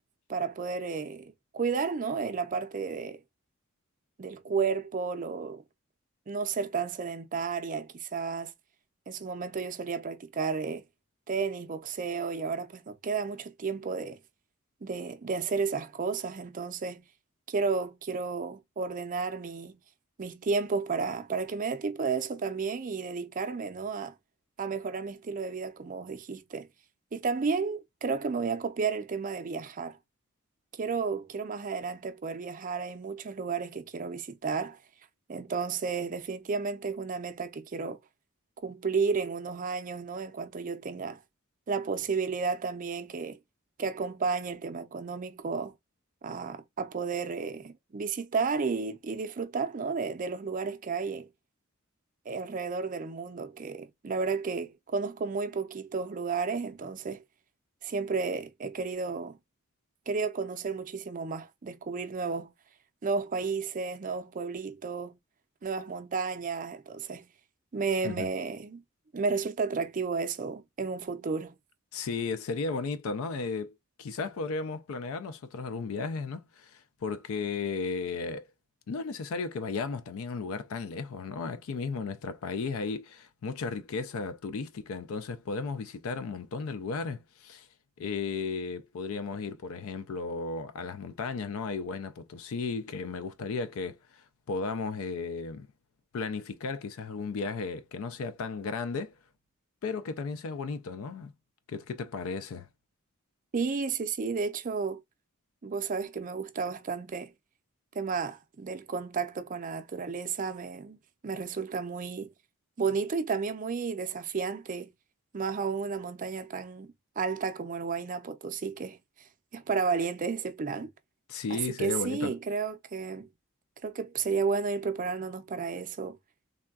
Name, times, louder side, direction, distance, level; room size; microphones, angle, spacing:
voice 1, 0.3-3.2 4.2-5.6 6.3-8.5 9.1-10.8 11.3-14.2 14.8-17.0 17.5-19.7 20.2-24.1 24.6-26.7 27.1-30.0 30.7-34.8 35.3-38.0 38.6-41.2 41.7-43.4 43.8-45.7 46.2-51.3 52.3-57.2 57.8-59.4 60.1-62.5 63.0-65.2 65.6-67.3 67.7-68.8 69.1-71.6 103.5-105.0 105.6-107.3 107.9-111.0 111.2-112.3 112.8-114.9 115.3-119.0 119.5-120.9 121.5-123.3 123.8-126.2, right 5 dB, 40° right, 0.4 m, -32 dB
voice 2, 71.9-78.5 78.9-87.7 88.0-95.7 96.1-99.1 99.8-101.3 101.7-102.7 121.3-122.3, left 4 dB, 70° left, 0.4 m, -35 dB
3.5 x 2.2 x 2.3 m
head